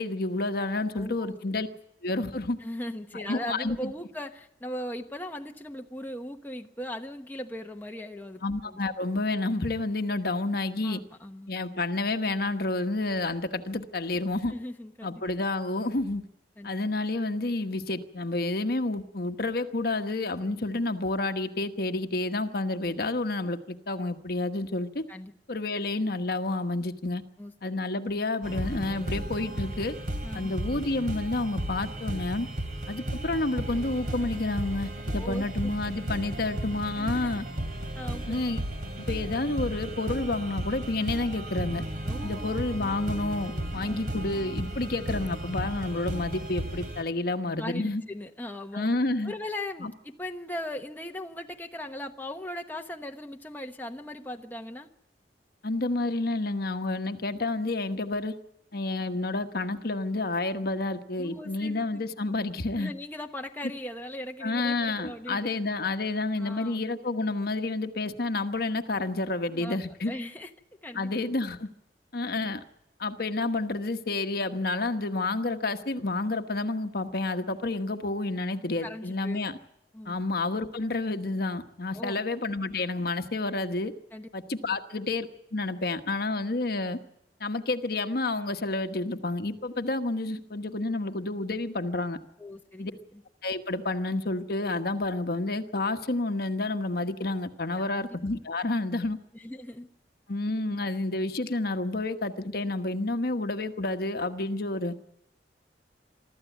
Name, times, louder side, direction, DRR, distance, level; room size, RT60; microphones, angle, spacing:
voice 1, 0.0-1.7 2.0-2.6 3.1-3.9 8.4-11.0 11.5-14.5 15.0-16.2 16.6-25.0 25.5-27.2 27.6-29.9 30.3-32.5 32.9-37.4 38.3-38.6 39.1-41.8 42.2-48.0 48.7-49.3 49.8-49.9 55.6-58.3 58.7-62.9 64.4-70.1 70.9-71.7 72.1-72.6 73.0-79.6 80.1-83.9 84.3-87.0 87.4-92.2 92.8-92.9 93.4-99.2 100.3-104.9, left 2 dB, 60° left, 8 dB, 1.2 m, -29 dB
voice 2, 0.9-1.4 2.6-8.8 10.8-11.5 14.5-15.2 16.6-16.7 25.1-25.3 27.4-27.8 30.2-30.5 35.2-35.7 37.0-37.4 37.9-38.4 42.0-42.5 42.8-43.0 43.8-44.0 47.6-48.9 49.2-54.9 61.2-62.0 62.8-65.6 66.4-66.9 69.5-70.5 70.8-71.1 72.2-72.5 78.8-79.5 79.9-80.2 81.9-82.2 84.1-84.3 84.6-84.7 92.4-93.2 97.8-98.1 99.3-99.9, left 1 dB, 10° left, 3 dB, 1.0 m, -39 dB
sound 1, 28.4-47.0, right 1 dB, 50° right, 3.0 m, -34 dB
24.0 x 13.5 x 9.2 m, 0.79 s
head